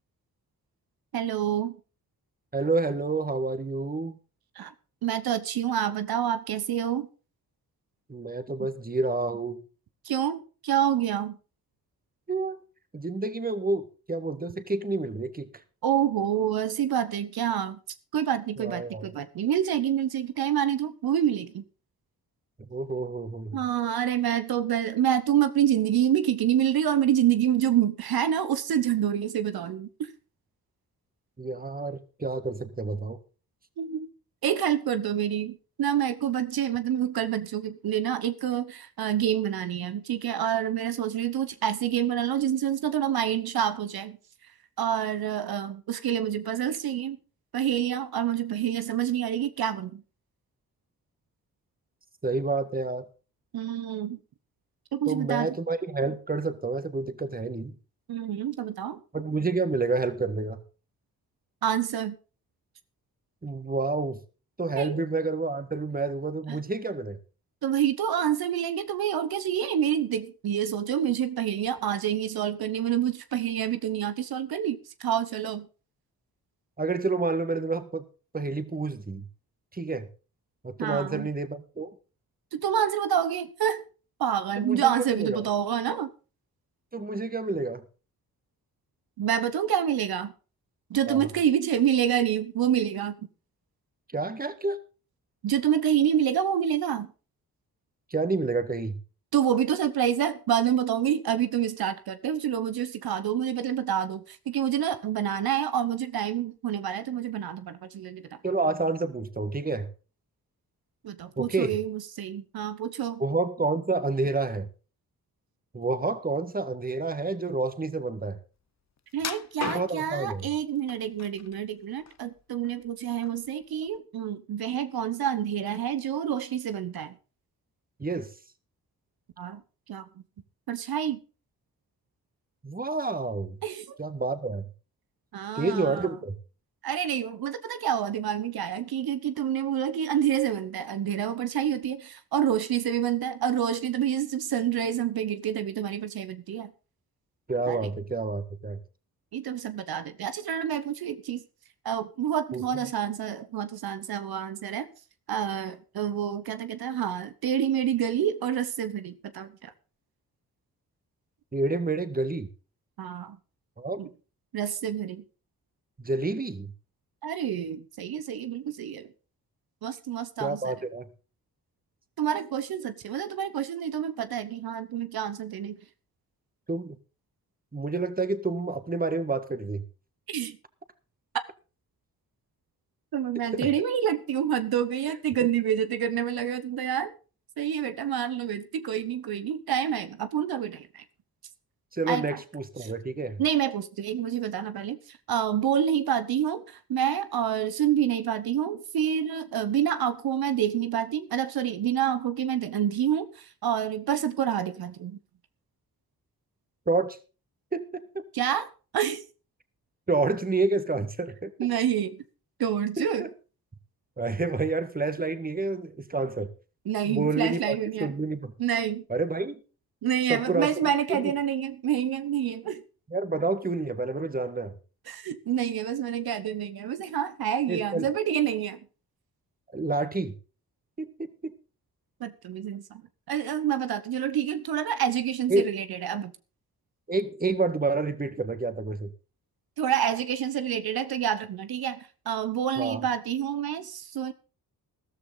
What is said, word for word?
Hello. Hello hello, how are you. मैं तो अच्छी हूँ, आप बताओ आप कैसे हो। मैं तो बस जी रहा हूँ। क्यों? क्या हो गया? जिंदगी में वो क्या बोलते हैं उसे, किक नहीं मिल रही, किक। ओहो, ऐसी बात है क्या? कोई बात नहीं, कोई हाँ बात नहीं, कोई यार। बात नहीं, मिल जाएगी, मिल जाएगी, टाइम आने दो, वो भी मिलेगी। हो हो हो हो हो। हाँ, अरे मैं तो मैं, मैं तुम अपनी जिंदगी में किक नहीं मिल रही और मेरी जिंदगी में जो है ना उससे झंड हो रही है, सही बता रही हूँ। यार क्या कर सकते हैं बताओ। एक हेल्प कर दो मेरी। ना मेरे को बच्चे मतलब मेरे को कल बच्चों के लिए ना एक गेम बनानी है, ठीक है, और मैं सोच रही हूँ तो कुछ ऐसे गेम बना लो जिनसे उसका थोड़ा माइंड शार्प हो जाए। और अ, उसके लिए मुझे पजल्स चाहिए, पहेलियां, और मुझे पहेलियां समझ नहीं आ रही कि क्या बनूं। सही बात है यार। हम्म। तो कुछ तो बता मैं दो। तुम्हारी हेल्प कर सकता हूँ, ऐसे कोई दिक्कत है नहीं। हम्म, तो बताओ। बट मुझे क्या मिलेगा हेल्प करने का। आंसर। वाह। तो हेल्प भी मैं करूँगा, आंसर भी मैं दूंगा, तो मुझे क्या मिलेगा। तो वही तो आंसर मिलेंगे तुम्हें, और क्या चाहिए मेरी दिक ये सोचो मुझे पहेलियां आ जाएंगी सॉल्व करनी, मुझे मुझे पहेलियां भी तो नहीं आती सॉल्व करनी, सिखाओ चलो। अगर चलो मान लो मैंने तुम्हें प- पहेली पूछ दी, ठीक है, और तुम आंसर हाँ, नहीं दे पाए तो तो तुम आंसर बताओगे? हाँ, तो पागल, मुझे मुझे क्या आंसर भी तो मिलेगा। पता होगा ना। तो मुझे क्या मिलेगा। मैं बताऊं क्या मिलेगा? जो तुम्हें हाँ। कहीं भी छे- मिलेगा नहीं वो मिलेगा। क्या क्या क्या। जो तुम्हें कहीं नहीं मिलेगा वो मिलेगा। क्या नहीं मिलेगा कहीं। तो वो भी तो सरप्राइज है, बाद में बताऊंगी, अभी तुम स्टार्ट करते हो, चलो मुझे सिखा दो, मुझे मतलब बता दो, क्योंकि मुझे ना बनाना है और मुझे टाइम होने वाला है, तो मुझे बना दो फटाफट, जल्दी जल्दी बताओ। चलो आसान से पूछता हूँ, ठीक है। बताओ, ओके। पूछोगे मुझसे ही? हाँ पूछो। वह कौन सा अंधेरा है, वह कौन सा अंधेरा है जो रोशनी से बनता है। है क्या? बहुत क्या? आसान है। एक मिनट, एक मिनट, एक मिनट, एक मिनट, अ, तुमने पूछा है मुझसे कि हम्म, वह कौन सा अंधेरा है जो रोशनी से बनता है? यस। यार, क्या? परछाई। वाह। क्या बात है। तेज हो यार तुम हाँ। तो। अरे नहीं, मतलब पता क्या हुआ दिमाग में, क्या आया कि क्योंकि तुमने बोला कि अंधेरे से बनता है, अंधेरा वो परछाई होती है, और रोशनी से भी बनता है, और रोशनी तो भैया जब सनराइज हम पे गिरती है तभी तो हमारी परछाई बनती है। क्या अरे, बात है, क्या बात है, क्या। ये तो सब बता देते हैं। अच्छा चलो मैं पूछू एक चीज। अ, बहुत बहुत पूछो। आसान सा, बहुत आसान सा वो आंसर है। आ, वो क्या था, कहता है, हाँ, टेढ़ी मेढ़ी गली और रस से भरी, बताओ क्या? टेढ़े मेढ़े गली हाँ, और रस से भरी। जलेबी। अरे, सही है, सही है, बिल्कुल सही है। मस्त मस्त क्या आंसर बात है है। यार। तुम्हारे क्वेश्चन अच्छे, मतलब तुम्हारे क्वेश्चन नहीं, तुम्हें पता है कि हाँ तुम्हें क्या आंसर देने। तुम मुझे लगता है कि तुम अपने बारे में बात कर रही थी। तुम्हें मैं टेढ़ी मेढ़ी लगती हूँ? हद हो गई है, इतनी गंदी बेइज्जती करने में लगे हो तुम तो यार। सही है बेटा, मान लो बेइज्जती, कोई नहीं, कोई नहीं, टाइम आएगा, अपन का भी टाइम चलो आएगा। नेक्स्ट पूछता हूँ मैं, ठीक है। नहीं, मैं पूछती हूँ, एक मुझे बताना पहले। अ, बोल नहीं पाती हूँ मैं और सुन भी नहीं पाती हूँ, फिर अ, बिना आंखों में देख नहीं पाती, मतलब सॉरी, बिना आंखों के मैं अंधी हूँ, और पर सबको राह दिखाती हूँ। टॉर्च। क्या? टॉर्च नहीं है क्या इसका आंसर। नहीं। टॉर्च? अरे भाई यार, फ्लैश लाइट नहीं है क्या इसका आंसर। नहीं, बोल भी फ्लैश नहीं लाइट भी पाती, नहीं है। सुन भी नहीं नहीं, पाती। अरे भाई। नहीं है, सबको मैं रास्ता मैंने कह दिखाती दिया है। ना, नहीं है, नहीं है, नहीं है। यार बताओ क्यों नहीं है, पहले मेरे को जानना है। नहीं है, बस मैंने कह दिया नहीं है, वैसे हाँ है ये इसका आंसर, बट ये नहीं है। लाठी। बदतमीज इंसान। अ, अ, मैं बताती हूँ, चलो ठीक है, थोड़ा ना एजुकेशन से एक रिलेटेड है अब। एक एक बार दोबारा रिपीट करना, क्या था क्वेश्चन। थोड़ा एजुकेशन से रिलेटेड है तो याद रखना, ठीक है। अ, बोल नहीं हाँ। पाती हूँ मैं, सुन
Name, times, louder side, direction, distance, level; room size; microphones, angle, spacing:
voice 1, 1.1-1.8 4.5-4.7 5.0-7.1 10.0-11.4 15.8-17.8 18.1-21.6 23.5-29.9 33.8-34.1 34.4-44.2 44.8-47.2 47.5-50.0 53.5-54.2 54.9-55.6 58.1-59.0 61.6-62.2 64.8-65.0 66.5-66.6 67.6-75.7 80.8-81.3 82.5-83.8 84.2-86.1 89.2-90.3 90.9-93.2 95.4-97.1 99.3-108.3 111.0-113.2 119.1-127.1 129.4-129.6 129.9-130.0 130.7-131.2 133.6-134.0 135.3-136.1 136.8-146.7 147.7-147.9 149.3-151.4 151.8-154.9 155.3-159.7 163.0-163.4 164.0-164.1 164.5-165.2 167.2-169.1 169.8-170.7 172.2-175.8 180.3-180.6 183.1-187.1 187.6-191.0 192.1-192.4 192.8-192.9 193.4-205.2 208.3-209.2 211.6-212.2 212.6-213.2 216.9-218.1 218.6-219.0 220.0-222.8 225.1-228.8 232.2-233.0 233.3-236.3 239.8-244.3, right 10 dB, 80° right, 1.1 m, -27 dB
voice 2, 2.5-4.2 8.1-9.6 12.3-12.6 12.9-15.5 18.6-19.1 22.6-23.6 31.4-33.2 52.2-53.0 55.1-57.7 59.1-60.6 63.4-64.2 64.6-67.2 76.8-78.0 78.3-79.3 79.7-80.1 80.6-81.9 84.6-85.5 86.9-87.8 91.1-91.3 94.1-94.8 98.1-99.0 108.4-109.9 111.4-111.8 113.2-114.7 115.7-118.4 119.6-120.5 128.0-128.3 132.6-133.6 134.0-134.6 135.5-136.3 147.5-148.8 152.5-152.6 161.5-162.5 163.8-164.0 166.0-166.7 170.4-171.1 176.7-177.0 177.7-179.8 183.5-183.7 191.9-193.4 206.9-207.2 207.7-208.2 210.1-211.5 213.0-213.3 214.2-216.5 217.1-218.5 219.1-219.6 220.3-220.7 221.1-221.3 223.1-224.7 227.7-228.1 229.7-230.3 231.0-231.5 235.5-235.7 237.1-239.1 242.8-243.0, right 3 dB, 25° right, 1.7 m, -29 dB
sound 1, 119.2-120.2 120.9-121.6 122.0-122.9 123.2-123.4 123.9-124.0, left 7 dB, 50° left, 1.0 m, -36 dB
14.0 x 13.5 x 4.0 m
cardioid pair, 70°, 36 cm